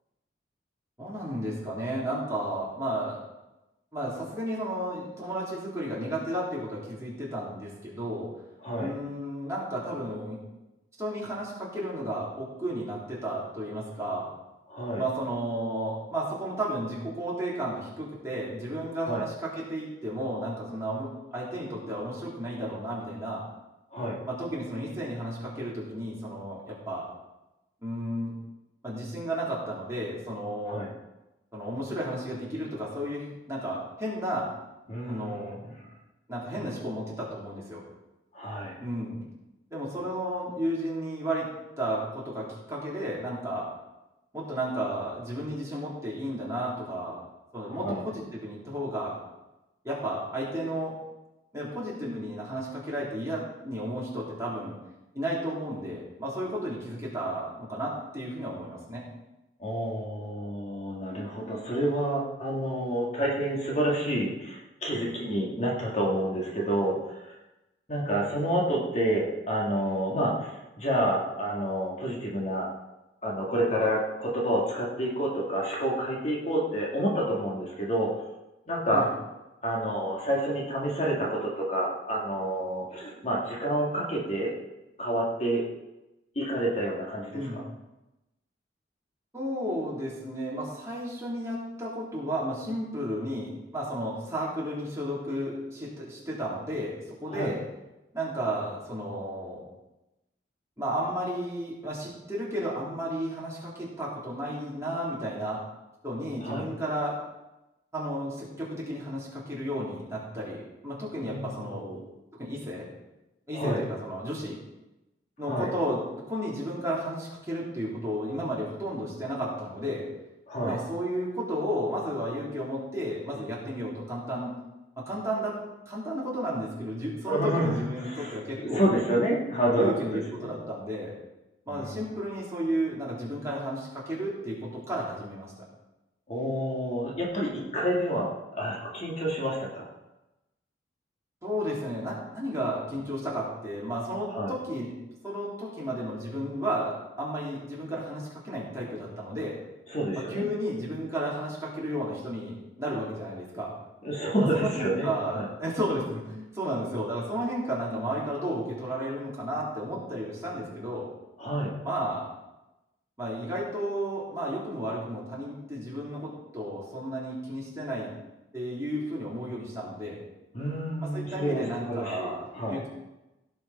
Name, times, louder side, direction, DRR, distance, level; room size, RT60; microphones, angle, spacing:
voice 1, 1.0-3.2 3.9-8.3 8.8-10.4 11.0-14.3 14.9-23.4 24.3-27.1 27.8-28.4 28.8-30.8 31.5-34.5 35.1-35.7 36.3-37.8 38.8-39.3 39.7-41.5 41.8-43.7 44.3-47.2 47.5-49.2 49.8-51.0 51.5-54.8 55.1-59.0 78.9-79.1 87.3-87.7 89.3-97.0 97.2-97.6 98.1-99.6 100.8-105.6 106.0-107.2 107.9-111.8 112.3-112.9 113.5-114.6 115.4-116.0 116.3-120.1 120.6-124.5 125.0-129.0 129.6-131.1 131.7-135.7 141.4-144.9 145.2-149.5 150.2-153.8 154.5-161.1 161.8-162.3 163.2-168.1 168.5-170.2 171.1-172.9, equal, 15° right, -6 dB, 3.5 m, -33 dB
voice 2, 8.6-8.9 14.7-15.0 19.1-19.2 23.9-24.2 30.7-30.9 34.9-35.4 38.3-38.8 47.7-48.0 59.6-67.3 67.9-72.7 73.2-78.1 78.7-79.1 79.6-84.5 85.0-85.6 86.4-87.6 97.3-97.5 106.4-106.7 111.2-112.0 113.5-113.8 115.4-115.7 120.5-120.8 127.3-128.4 128.7-130.5 131.7-132.0 136.3-139.9 144.3-144.5 149.9-150.4 154.0-155.5 161.4-161.7 170.5-172.3 172.6-172.8, right 1 dB, 40° left, -2 dB, 2.1 m, -29 dB
17.0 x 6.9 x 4.4 m, 0.97 s
head